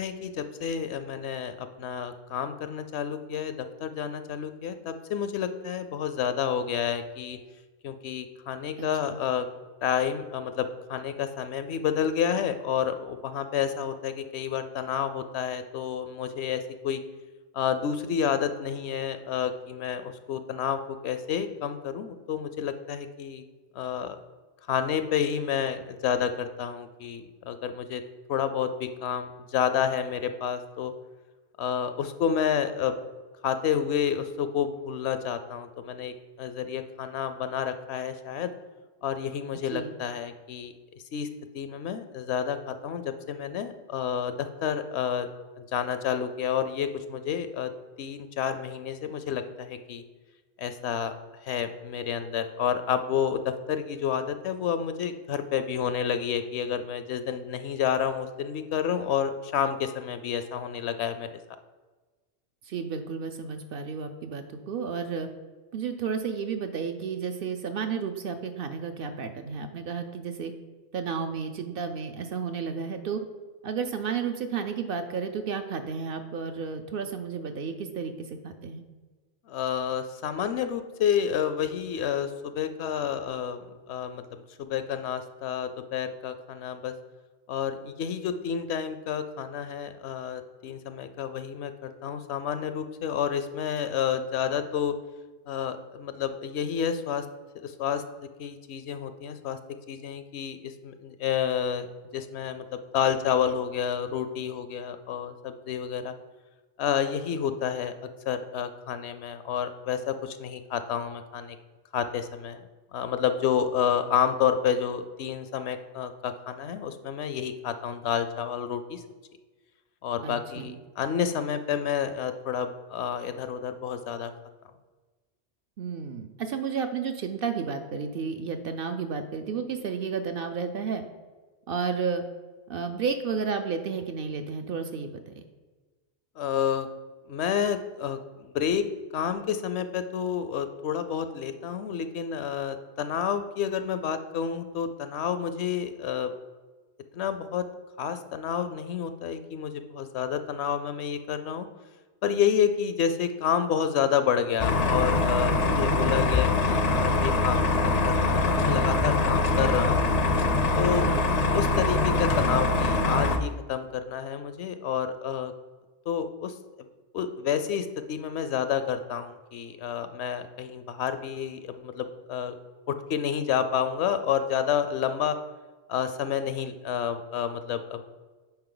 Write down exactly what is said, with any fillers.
है कि जब से अ, मैंने अपना काम करना चालू किया है, दफ़्तर जाना चालू किया है, तब से मुझे लगता है बहुत ज़्यादा हो गया है कि क्योंकि खाने का अच्छा। अ, टाइम अ, मतलब खाने का समय भी बदल गया है और वहाँ पे ऐसा होता है कि कई बार तनाव होता है, तो मुझे ऐसी कोई अ, दूसरी आदत नहीं है अ, कि मैं उसको तनाव को कैसे कम करूँ। तो मुझे लगता है कि अ, खाने पे ही मैं ज़्यादा करता हूँ कि अगर मुझे थोड़ा बहुत भी काम ज़्यादा है मेरे पास तो अ, उसको मैं अ, खाते हुए उसको भूलना चाहता हूँ। तो मैंने एक ज़रिए खाना बना रखा है शायद और यही मुझे जी। लगता है कि इसी स्थिति में मैं ज़्यादा खाता हूँ जब से मैंने अ, दफ़्तर अ, जाना चालू किया और ये कुछ मुझे अ, तीन चार महीने से मुझे लगता है कि ऐसा है मेरे अंदर और अब वो दफ़्तर की जो आदत है वो अब मुझे घर पे भी होने लगी है कि अगर मैं जिस दिन नहीं जा रहा हूँ, उस दिन भी कर रहा हूँ और शाम के समय भी ऐसा होने लगा है मेरे साथ। जी, बिल्कुल मैं समझ पा रही हूँ आपकी बातों को और मुझे थोड़ा-सा ये भी बताइए कि जैसे सामान्य रूप से आपके खाने का क्या पैटर्न है? आपने कहा कि जैसे तनाव में, चिंता में ऐसा होने लगा है, तो अगर सामान्य रूप से खाने की बात करें तो क्या खाते हैं आप? और थोड़ा-सा मुझे बताइए किस तरीके से खाते हैं? अ, सामान्य रूप से अ, वही अ, सुबह का अ अ, मतलब सुबह का नाश्ता, दोपहर का खाना बस और यही जो तीन टाइम का खाना है अ, तीन समय का वही मैं करता हूँ सामान्य रूप से और इसमें अ, ज़्यादा तो अ, मतलब यही है स्वास्थ्य स्वास्थ्य की चीज़ें होती हैं, स्वास्थ्यिक चीज़ें कि इसमें अ, जिसमें मतलब दाल-चावल हो गया, रोटी हो गया और सब्ज़ी वग़ैरह अ, यही होता है अक्सर अ, खाने में और वैसा कुछ नहीं खाता हूँ मैं खाने खाते समय। अ, मतलब जो अ, आम तौर पे जो तीन समय अ, का खाना है उसमें मैं यही खाता हूँ दाल, चावल, रोटी, सब्ज़ी और बाकी अच्छा। अन्य समय पे मैं अ, थोड़ा अ, इधर-उधर बहुत ज़्यादा खाता हूँ। हुँ। अच्छा, मुझे आपने जो चिंता की बात करी थी या तनाव की बात करी थी, वो किस तरीके का तनाव रहता है? और अ, ब्रेक वग़ैरह आप लेते हैं कि नहीं लेते हैं? थोड़ा-सा ये बताइए। अ, मैं अ, ब्रेक काम के समय पे तो अ, थोड़ा बहुत लेता हूँ लेकिन अ, तनाव की अगर मैं बात कहूँ तो तनाव मुझे अ, इतना बहुत ख़ास तनाव नहीं होता है कि मुझे बहुत ज़्यादा तनाव में मैं ये कर रहा हूँ। पर यही है कि जैसे काम बहुत ज़्यादा बढ़ गया और अ, मुझे बोला गया कि अ, ये काम तुमने करना है और मैं लगातार काम कर रहा हूँ। तो उस तरीके का तनाव कि आज ही ख़त्म करना है मुझे और अ, तो उस उ वैसी स्थिति में मैं ज़्यादा करता हूँ कि अ, मैं कहीं बाहर भी अ, मतलब अ, उठ के नहीं जा पाऊँगा और ज़्यादा लंबा अ, समय नहीं अ अ, मतलब अब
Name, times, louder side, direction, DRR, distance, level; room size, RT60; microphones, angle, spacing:
voice 1, 0.0-7.4 7.8-9.5 9.8-17.0 17.5-23.4 23.7-24.2 24.7-28.0 28.3-30.9 31.6-32.9 33.4-38.5 39.0-40.7 41.1-41.3 41.5-45.3 45.6-47.7 48.0-50.0 50.6-51.1 51.4-61.3 79.5-83.6 83.9-84.2 84.6-86.9 87.5-94.9 95.5-97.2 97.5-98.0 98.4-99.6 99.9-101.9 102.1-106.1 106.8-107.9 108.2-111.6 111.9-112.6 112.9-119.0 120.0-124.3 136.4-136.9 137.3-138.8 139.1-146.3 147.1-147.6 148.0-151.7 152.2-160.1 160.8-161.1 161.5-165.5 166.1-166.5 167.1-172.5 172.9-175.4 175.9-178.0, left 8 dB, 70° left, 10 dB, 0.8 m, -29 dB
voice 2, 8.8-9.2 39.7-39.9 62.7-65.3 65.7-70.5 70.9-73.2 73.6-78.8 120.2-120.8 125.8-131.0 131.7-132.2 132.7-135.4 160.9-161.3, right 6 dB, 60° right, 7 dB, 0.7 m, -32 dB
sound 1, 154.6-163.4, left 3 dB, 50° left, 0.5 m, -23 dB
8.8 x 5.1 x 3.9 m, 1.3 s
omnidirectional pair, 1.2 m